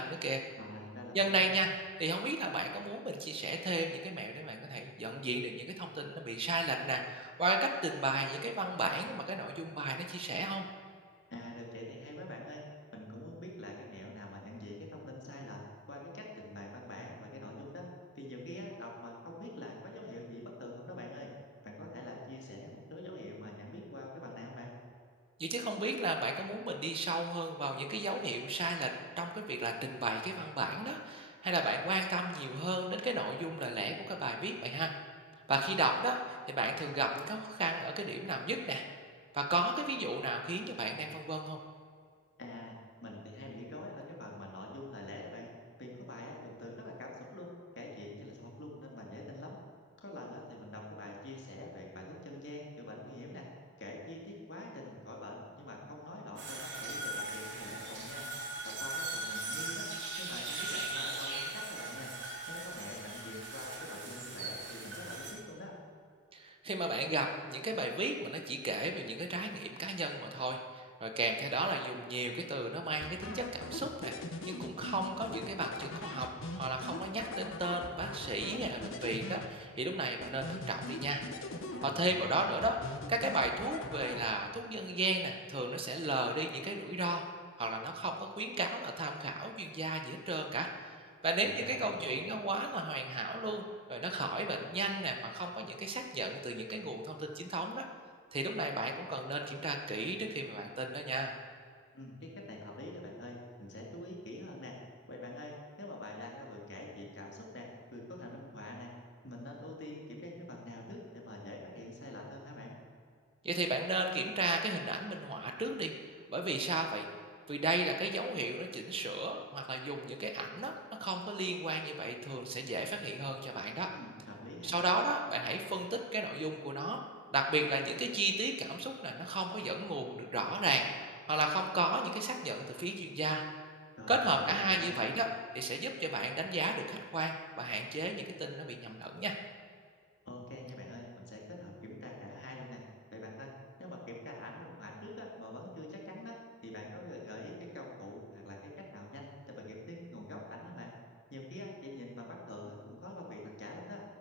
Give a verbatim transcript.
nữa kìa. Nhân đây nha, thì hông biết là bạn có muốn mình chia sẻ thêm những cái mẹo để bạn có thể nhận diện được những cái thông tin nó bị sai lệch nè, qua cái cách trình bày những cái văn bản mà cái nội dung bài nó chia sẻ hông? À, được vậy thì hay quá bạn ơi. Mình cũng muốn biết là cái mẹo nào mà nhận diện cái thông tin sai lệch qua cái cách trình bày văn bản và cái nội dung đó. Vì nhiều khi á, đọc mà không biết là có dấu hiệu gì bất thường không đó bạn ơi. Bạn có thể là chia sẻ một số dấu hiệu mà nhận biết qua cái bằng này hông bạn? Vậy chứ không biết là bạn có muốn mình đi sâu hơn vào những cái dấu hiệu sai lệch trong cái việc là trình bày cái văn bản đó, hay là bạn quan tâm nhiều hơn đến cái nội dung lời lẽ của cái bài viết vậy ha? Và khi đọc đó thì bạn thường gặp những cái khó khăn ở cái điểm nào nhất nè? Và có cái ví dụ nào khiến cho bạn đang phân vân hông? À, mình thì hay bị rối ở cái phần mà nội dung lời lẽ đó bạn. Vì có bài á, dùng từ rất là cảm xúc luôn, kể chuyện như là thật luôn nên mà dễ tin lắm. Có lần á, thì mình đọc cái bài chia sẻ về bài thuốc dân gian chữa bệnh nguy hiểm nè, kể chi tiết quá trình khỏi bệnh nhưng mà không nói rõ tên bác sĩ về đặc điểm hay là bệnh nha. Đọc xong á, thì mình nghi đó, nhưng mà không biết là sai ở đâu để chắc các bạn nha. Nếu có mẹo nhận diện qua cái nội dung như vậy á, thì mình rất là biết luôn đó. Khi mà bạn gặp những cái bài viết mà nó chỉ kể về những cái trải nghiệm cá nhân mà thôi, rồi kèm theo đó là dùng nhiều cái từ nó mang cái tính chất cảm xúc nè, nhưng cũng không có những cái bằng chứng khoa học, hoặc là không có nhắc đến tên bác sĩ hay là bệnh viện đó, thì lúc này bạn nên thận trọng đi nha. Và thêm vào đó nữa đó, các cái bài thuốc về là thuốc dân gian nè, thường nó sẽ lờ đi những cái rủi ro, hoặc là nó không có khuyến cáo là tham khảo chuyên gia gì hết trơn cả. Và nếu như cái câu chuyện nó quá là hoàn hảo luôn, rồi nó khỏi bệnh nhanh nè, mà không có những cái xác nhận từ những cái nguồn thông tin chính thống đó, thì lúc này bạn cũng cần nên kiểm tra kỹ trước khi mà bạn tin đó nha. Ừm, cái cách này hợp lý đó bạn ơi, mình sẽ chú ý kỹ hơn nè. Vậy bạn ơi, nếu mà bài đăng á vừa kể chuyện cảm xúc nè, vừa có hình minh họa nè, mình nên ưu tiên kiểm tra cái phần nào trước để mà dễ phát hiện sai lệch hơn hả bạn? Vậy thì bạn nên kiểm tra cái hình ảnh minh họa trước đi, bởi vì sao vậy? Vì đây là cái dấu hiệu nó chỉnh sửa, hoặc là dùng những cái ảnh đó, nó không có liên quan như vậy thường sẽ dễ phát hiện hơn cho bạn đó. Ừm, hợp lý nè. Sau đó đó, bạn hãy phân tích cái nội dung của nó, đặc biệt là những cái chi tiết cảm xúc này nó không có dẫn nguồn được rõ ràng, hoặc là không có những cái xác nhận từ phía chuyên gia. Kết Rồi, mình hợp cả nhớ hai rồi. như vậy đó thì sẽ giúp cho bạn đánh giá được khách quan và hạn chế những cái tin nó bị nhầm lẫn nha. OK nha bạn ơi, mình sẽ kết hợp kiểm tra cả hai luôn nè. Vậy bạn ơi, nếu mà kiểm tra ảnh minh họa trước á, mà vẫn chưa chắc chắn đó, thì bạn có gợi gợi ý cái công cụ hoặc là cái cách nào nhanh để mà kiểm chứng cái nguồn gốc ảnh hả bạn? Nhiều khi á, chỉ nhìn bằng mắt thường á, cũng khó phân biệt thật giả lắm đó.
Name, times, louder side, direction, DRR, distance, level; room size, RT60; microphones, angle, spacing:
voice 1, 0.0-0.4 1.1-1.7 2.0-10.7 25.4-28.9 29.2-34.9 35.5-38.8 39.3-41.6 66.3-74.2 74.4-81.2 81.9-82.8 83.1-87.2 87.6-91.0 91.2-93.6 93.9-97.9 98.3-101.4 113.4-115.9 116.3-117.1 117.5-120.7 121.0-123.9 124.6-127.0 127.3-133.4 134.1-135.3 135.5-139.4, right 2 dB, 25° right, 5 dB, 1.3 m, -34 dB
voice 2, 0.6-1.5 11.3-12.6 12.9-15.6 15.9-17.9 18.1-21.3 21.6-24.7 42.4-42.7 43.0-45.5 45.8-47.5 47.7-49.6 50.0-53.4 53.8-58.3 58.6-59.9 60.2-62.1 62.5-65.7 81.7-82.5 91.4-92.2 101.9-104.7 105.1-108.9 109.2-112.7 123.9-124.7 134.0-135.0 140.2-142.8 143.1-143.5 143.8-150.9 151.3-154.0, left 1 dB, 60° left, -1 dB, 3.1 m, -46 dB
sound 1, 56.4-65.3, right 2 dB, 65° right, 3.5 m, -40 dB
sound 2, 73.0-79.9 80.2-82.2 82.6-84.7, left 2 dB, 90° left, 1.5 m, -42 dB
13.5 x 12.0 x 7.0 m, 2.2 s
head